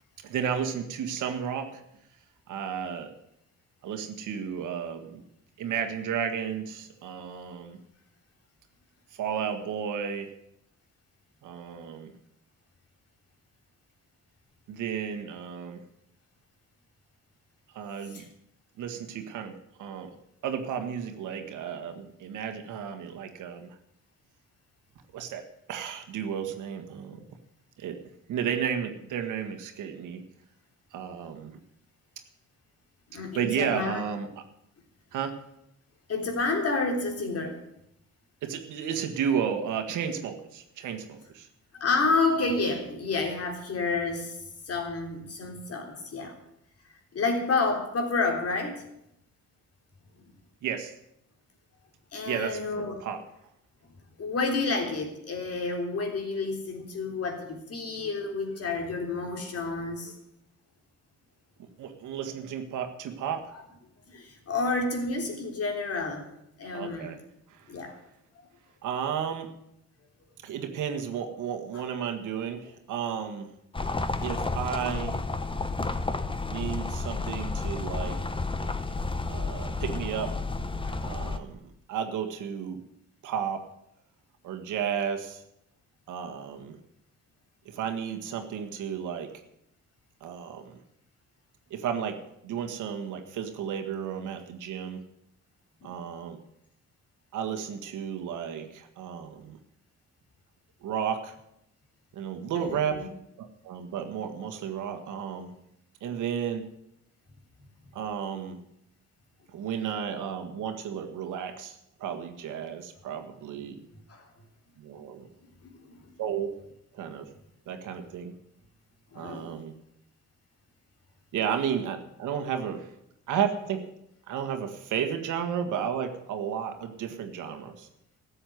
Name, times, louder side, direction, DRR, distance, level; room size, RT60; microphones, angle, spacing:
voice 1, 0.2-1.8 2.5-3.1 3.8-5.2 5.6-7.8 9.1-10.3 11.4-12.1 14.7-15.8 17.7-18.2 18.8-20.1 20.4-23.8 25.1-27.2 27.8-28.0 28.3-30.2 30.9-31.6 33.1-34.4 35.1-35.4 38.4-41.5 50.6-50.9 52.3-53.2 61.6-63.5 66.6-67.2 67.5-67.7 68.8-69.5 70.4-73.5 74.2-75.2 76.5-78.2 79.3-80.4 81.0-82.8 83.2-83.7 84.4-85.4 86.1-86.8 87.7-89.3 90.2-90.8 91.7-95.0 95.8-96.4 97.3-99.6 100.8-101.3 102.1-103.1 103.4-105.5 106.0-106.6 107.9-108.6 109.5-113.8 114.8-115.3 116.2-116.5 116.9-117.3 117.7-118.3 119.1-119.7 121.3-122.9 123.3-123.9 124.3-127.9, right 8 dB, 80° right, 5 dB, 1.8 m, -33 dB
voice 2, 33.1-34.0 36.1-37.6 41.7-44.4 44.7-46.4 47.1-48.8 52.1-53.0 54.2-60.2 64.1-66.2 66.6-67.1 67.7-68.0 75.8-75.9 80.9-81.0 95.8-96.0 102.6-103.0 114.1-114.3 115.6-116.0 119.1-119.5, left 3 dB, 50° left, 3 dB, 3.5 m, -30 dB
sound 1, 73.7-81.4, left 3 dB, 15° left, 1.1 m, -31 dB
13.5 x 7.8 x 9.4 m, 0.80 s
cardioid pair, 90°, 30 cm